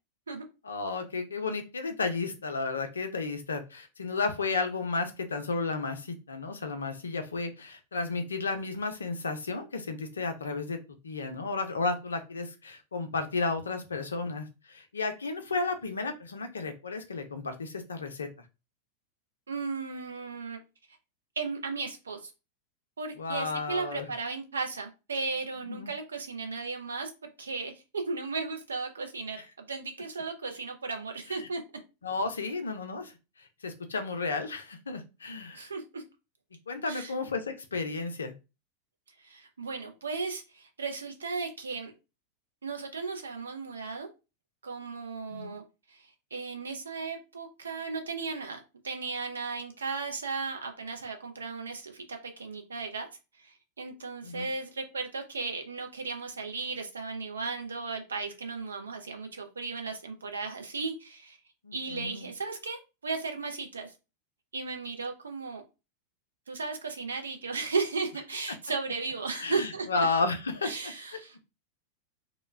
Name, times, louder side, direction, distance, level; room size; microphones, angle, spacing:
voice 1, 0.6-10.8 11.0-18.3 23.2-24.1 25.6-25.9 31.3-31.5 32.0-35.7 36.7-38.3 45.3-45.6 54.2-54.5 61.6-62.3 69.3-70.7, left 3 dB, 70° left, 0.5 m, -33 dB
voice 2, 19.5-20.6 21.4-22.3 23.0-31.6 35.5-36.0 36.8-37.1 39.2-41.9 42.6-44.1 44.6-45.6 45.9-53.1 53.4-61.4 61.7-63.9 64.5-65.6 66.5-70.1 70.6-71.4, right 4 dB, 70° right, 0.5 m, -35 dB
2.2 x 2.1 x 3.2 m
figure-of-eight pair, 90°, 0 cm